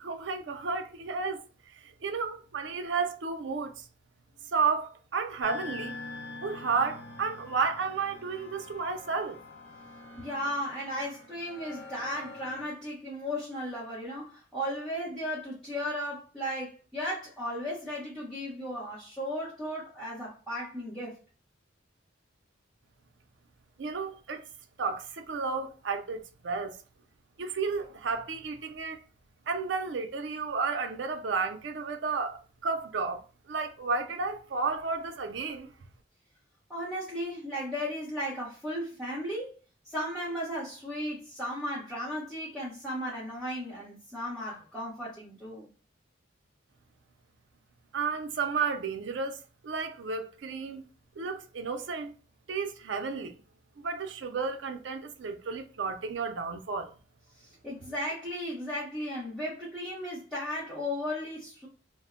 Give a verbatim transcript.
Oh my god, yes. You know, paneer has two moods, soft and heavenly, or hard, and why am I doing this to myself? Yeah, and ice cream is that dramatic emotional lover, you know, always there to cheer up, like, yet always ready to give you a short thought as a parting gift. You know, it's toxic love at its best. You feel happy eating it, and then later you are under a blanket with a cuff dog. Like, why did I fall for this again? Honestly, like there is like a full family. Some members are sweet, some are dramatic, and some are annoying, and some are comforting too. And some are dangerous, like whipped cream. Looks innocent, tastes heavenly, but the sugar content is literally plotting your downfall. Exactly, exactly. And whipped cream is that overly sweet.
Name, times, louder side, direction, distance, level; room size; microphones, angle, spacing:
voice 1, 0.0-3.9 4.5-6.0 6.4-9.4 23.8-24.4 24.8-26.8 27.4-29.0 29.5-35.7 47.9-50.9 51.2-52.1 52.5-53.4 53.8-56.9, right 4 dB, 65° right, 0.4 m, -32 dB
sound 1, 5.4-12.6, left 2 dB, 65° left, 0.7 m, -45 dB
voice 2, 10.2-21.2 36.7-39.6 39.8-45.7 57.4-61.7, equal, ahead, 0.7 m, -35 dB
2.1 x 2.1 x 3.5 m
head